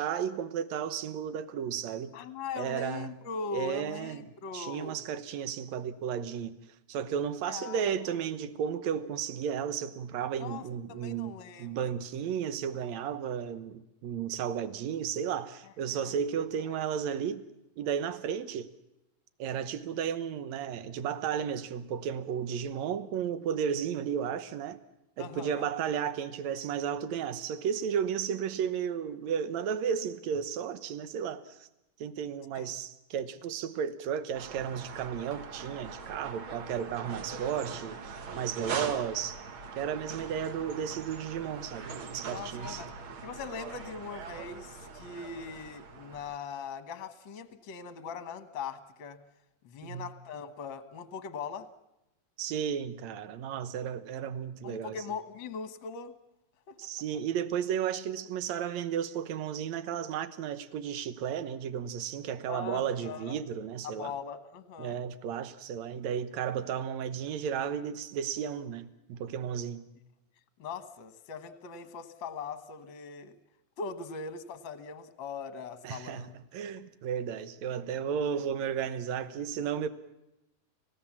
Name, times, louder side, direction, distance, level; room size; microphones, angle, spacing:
voice 1, 0.0-2.2 2.6-3.1 3.5-4.2 4.5-6.6 6.9-17.5 17.8-18.7 19.4-24.8 25.2-31.7 32.0-39.4 39.8-42.8 49.8-50.1 52.4-55.0 56.8-64.1 64.8-69.9 75.8-79.9, right 8 dB, 70° right, 2.2 m, -33 dB
voice 2, 2.1-5.0 7.5-8.1 10.4-10.6 10.9-12.0 15.6-16.2 25.2-25.7 32.5-32.7 42.3-42.9 43.2-49.2 49.6-51.7 54.6-56.2 56.7-56.8 62.5-63.4 63.8-65.0 70.6-73.4 73.8-76.3, left 5 dB, 50° left, 1.6 m, -40 dB
sound 1, 34.3-46.4, right 5 dB, 50° right, 1.9 m, -42 dB
30.0 x 16.0 x 7.3 m
omnidirectional pair, 3.5 m